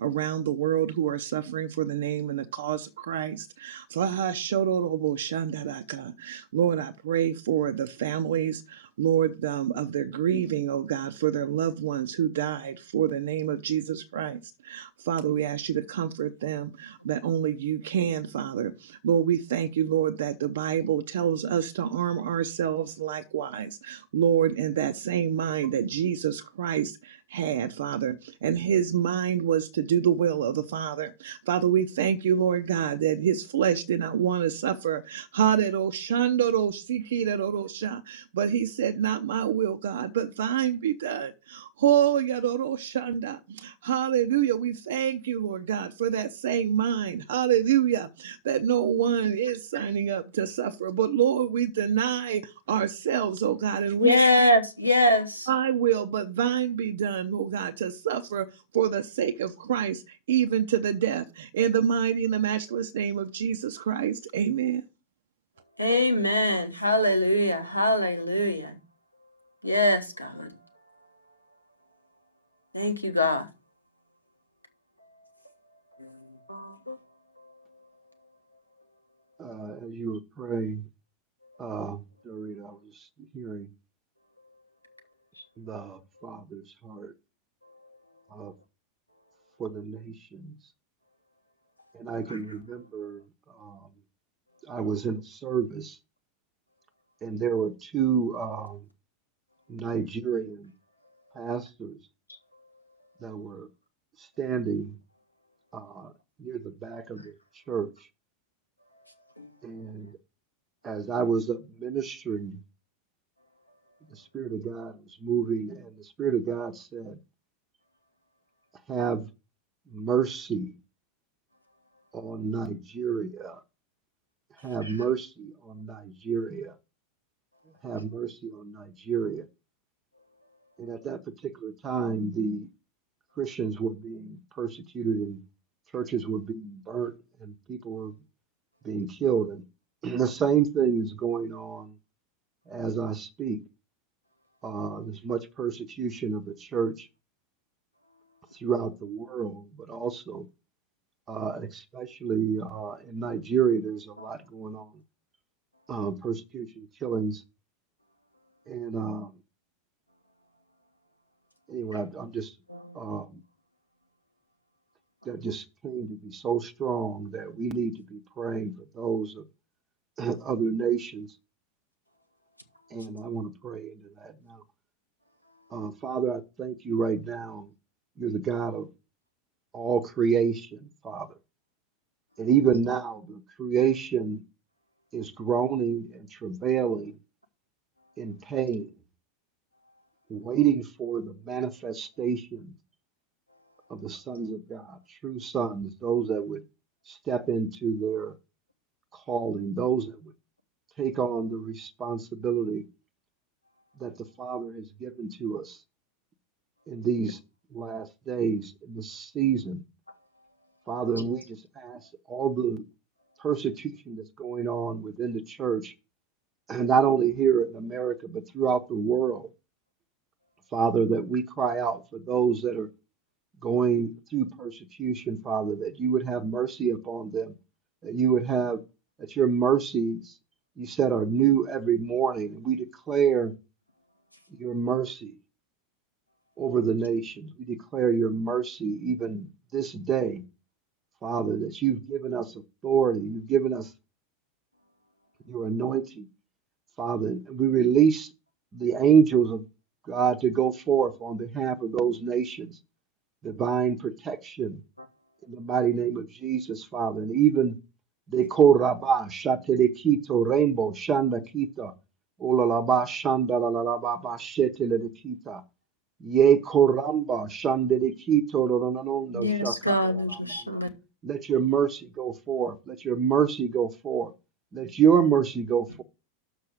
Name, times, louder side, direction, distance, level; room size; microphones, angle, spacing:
voice 1, 0.0-54.2 55.5-64.8, right 9 dB, 60° right, 0.5 m, -27 dB
voice 2, 54.0-55.5 65.8-68.8 69.6-70.6 72.7-73.4 76.0-76.1 76.5-77.0 92.3-92.4 109.4-109.5 124.8-124.9 162.7-163.0 269.3-270.9, left 1 dB, 90° left, 1.0 m, -24 dB
voice 3, 79.4-80.8 81.6-83.1 83.3-83.7 85.6-87.1 88.3-88.5 89.6-90.5 91.9-93.2 93.5-93.8 94.7-96.0 97.2-98.8 99.7-100.7 101.4-102.0 103.2-103.7 104.4-104.9 105.7-106.1 106.4-107.3 107.7-107.9 109.6-110.1 110.8-112.6 114.1-117.2 118.9-119.3 119.9-120.7 122.1-123.6 124.6-126.7 127.8-129.4 130.8-132.7 133.4-135.4 135.9-137.1 137.4-138.1 138.8-139.6 140.0-141.9 142.7-143.6 144.6-147.1 148.5-150.4 151.3-154.9 155.9-157.4 158.7-159.3 161.7-162.5 162.9-163.4 165.3-169.4 170.2-171.3 172.9-174.6 175.7-177.7 178.2-178.9 179.7-181.3 182.4-184.4 185.1-187.1 188.2-188.9 190.3-192.7 193.9-196.6 197.1-198.3 199.3-200.3 201.0-202.8 204.0-205.8 206.9-207.4 207.7-209.8 210.9-212.0 212.3-212.8 213.4-215.9 216.7-219.5 220.7-222.9 223.6-227.5 228.0-228.8 229.2-230.3 230.8-233.5 234.6-235.4 236.6-239.5 239.7-240.4 241.2-243.9 245.5-246.3 247.0-248.3 248.7-249.6 250.1-252.8 253.4-254.8 255.5-257.8 258.3-261.9 262.4-265.6 266.2-270.8 271.2-274.3 274.7-276.0, right 7 dB, 25° right, 0.8 m, -28 dB
6.6 x 4.7 x 6.3 m
figure-of-eight pair, 90°, 0 cm